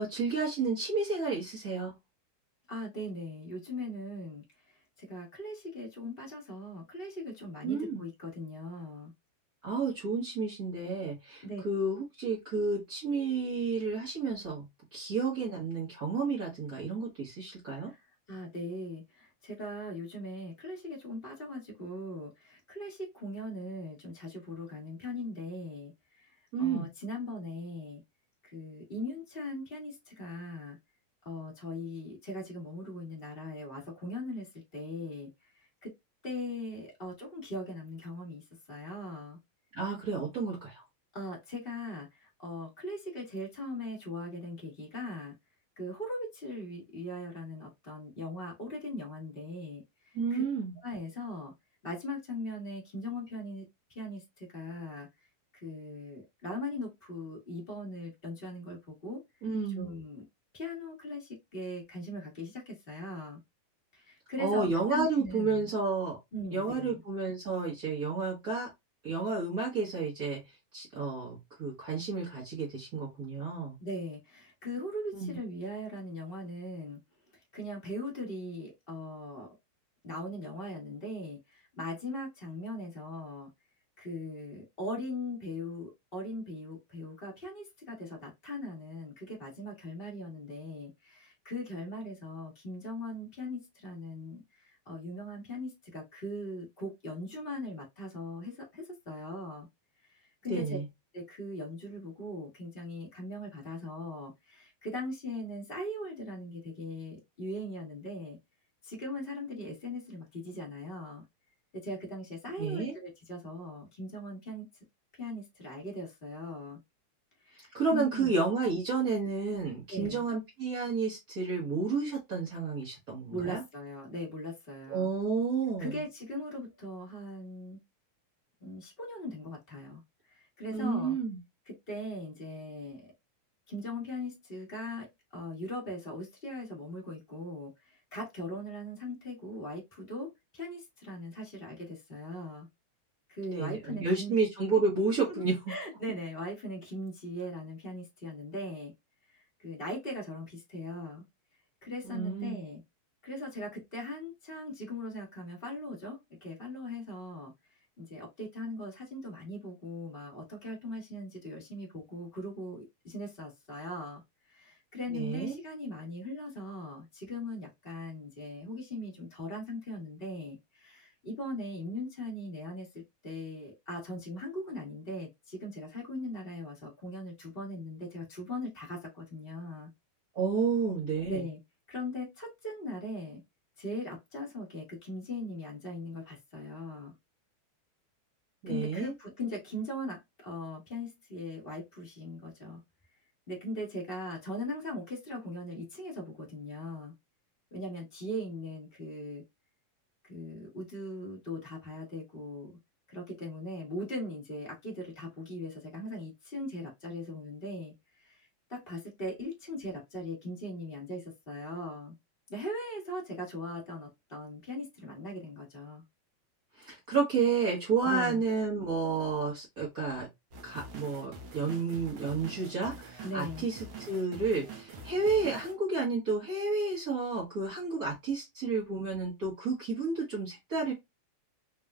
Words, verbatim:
어 즐겨 하시는 취미 생활 있으세요? 아 네네. 요즘에는 제가 클래식에 쪼금 빠져서 클래식을 좀 많이 듣고 음. 있거든요. 아우 좋은 취미신데 네. 그 혹시 그 취미를 하시면서 뭐 기억에 남는 경험이라든가 이런 것도 있으실까요? 아 네. 제가 요즘에 클래식에 쪼금 빠져 가지고 클래식 공연을 좀 자주 보러 가는 편인데 어 음. 지난번에 그 임윤찬 피아니스트가 어 저희 제가 지금 머무르고 있는 나라에 와서 공연을 했을 때 그때 어 쪼금 기억에 남는 경험이 있었어요. 아 그래요. 어떤 걸까요? 어 제가 어 클래식을 제일 처음에 좋아하게 된 계기가 그 호로비츠를 위 위하여라는 어떤 영화 오래된 영화인데 그 음. 영화에서 마지막 장면에 김정원 피아니 피아니스트가 그 라흐마니노프 이 번을 연주하는 걸 보고 음. 좀 피아노 클래식에 관심을 갖기 시작했어요. 그래서 어 그 영화를 당시는 보면서 음 네. 영화를 보면서 이제 영화가 영화 음악에서 이제 치 어 그 관심을 가지게 되신 거군요. 네. 그 음. 호르비츠를 위하여라는 영화는 그냥 배우들이 어 나오는 영화였는데 마지막 장면에서 그 어린 배우 어린 배우 배우가 피아니스트가 돼서 나타나는 그게 마지막 결말이었는데 그 결말에서 김정원 피아니스트라는 어 유명한 피아니스트가 그 곡 연주만을 맡아서 했었 했었어요. 근데 제가 네네. 이제 그 연주를 보고 굉장히 감명을 받아서 그 당시에는 싸이월드라는 게 되게 유행이었는데 지금은 사람들이 에스엔에스를 막 뒤지잖아요. 근데 제가 그 당시에 네. 싸이월드를 뒤져서 김정원 피아니츠 피아니스트를 알게 되었어요. 그러면 그 근데 영화 이전에는 네. 김정한 피아니스트를 모르셨던 상황이셨던 건가요? 몰랐어요. 네 몰랐어요. 그게 어. 지금으로부터 한 음 십오 년은 된 것 같아요. 그래서 음. 그때 인제 김정은 피아니스트가 어 유럽에서 오스트리아에서 머물고 있고 갓 결혼을 한 상태고 와이프도 피아니스트라는 사실을 알게 됐어요. 그 네. 어 와이프는 열심히 김지 정보를 모으셨군요. 네네. 와이프는 김지혜라는 피아니스트였는데 그 나이대가 저랑 비슷해요. 음. 그랬었는데 그래서 제가 그때 한창 지금으로 생각하면 팔로우죠. 이렇게 팔로우해서 인제 업데이트하는 거 사진도 많이 보고 막 어떻게 활동하시는지도 열심히 보고 그러고 지냈었어요. 그랬는데 네. 시간이 많이 흘러서 지금은 약간 인제 호기심이 좀 덜한 상태였는데 이번에 임윤찬이 내한했을 때 아 전 지금 한국은 아닌데 지금 제가 살고 있는 나라에 와서 공연을 두 번 했는데 제가 두 번을 다 갔었거든요. 어 네. 네. 그런데 첫째 날에 제일 앞좌석에 그 김지혜 님이 앉아 있는 걸 봤어요. 근데 네. 그분 근데 김정원 아 어 피아니스트의 와이프신 거죠. 네 근데 제가 저는 항상 오케스트라 공연을 이 층에서 보거든요. 왜냐면 뒤에 있는 그 그 우드도 다 봐야 되고 그렇기 때문에 모든 인제 악기들을 다 보기 위해서 제가 항상 이 층 제일 앞자리에서 보는데 딱 봤을 때 일 층 제일 앞자리에 김지혜 님이 앉아 있었어요. 네 해외에서 제가 좋아하던 어떤 피아니스트를 만나게 된 거죠. 그렇게 네. 좋아하는 뭐 스 그러니까 가 뭐 연 연주자, 네. 아티스트를 해외에 한국이 아닌 또 해외에서 그 한국 아티스트를 보면은 또 그 기분도 좀 색다를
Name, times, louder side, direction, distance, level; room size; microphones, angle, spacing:
voice 1, 0.0-1.9 7.6-8.0 9.6-14.7 14.9-17.9 26.5-26.9 39.7-40.8 50.1-50.7 59.4-59.9 64.4-66.2 66.5-68.7 69.0-70.4 70.7-73.8 75.2-75.4 100.5-100.8 112.6-112.9 117.7-123.6 124.9-125.9 130.7-131.4 143.5-145.6 152.0-152.6 165.1-165.6 180.3-181.4 188.6-189.1 216.8-220.3 220.6-230.9, right 4 dB, 65° right, 0.8 m, -31 dB
voice 2, 2.7-4.4 5.0-9.1 11.4-11.6 17.9-18.0 18.3-25.9 26.2-28.0 28.4-30.8 31.2-35.3 35.8-35.9 36.2-39.4 41.1-45.3 45.8-49.8 50.3-50.4 50.8-51.5 51.8-53.7 53.9-55.1 55.5-59.2 59.7-60.2 60.5-63.4 63.9-65.7 66.3-67.0 73.8-77.0 77.5-79.5 80.0-83.5 84.0-99.7 100.4-100.8 101.1-108.4 108.8-111.2 111.7-114.7 115.2-116.8 117.4-118.3 119.9-120.2 123.3-125.1 125.8-127.8 128.6-130.0 130.3-131.2 131.7-133.1 133.7-135.1 135.3-142.7 143.3-144.3 145.1-148.9 149.3-151.2 151.8-152.8 153.2-157.5 158.0-164.2 164.5-179.9 181.3-181.6 181.9-183.4 183.8-187.1 188.7-192.8 193.5-197.1 197.7-199.4 200.2-202.7 203.1-207.9 208.2-212.1 212.5-216.0 216.8-217.0 218.0-218.4 223.2-223.7, left 1 dB, 55° left, 0.6 m, -40 dB
sound 1, 220.5-225.7, right 3 dB, 85° right, 1.1 m, -46 dB
5.3 x 2.2 x 2.4 m
omnidirectional pair, 3.6 m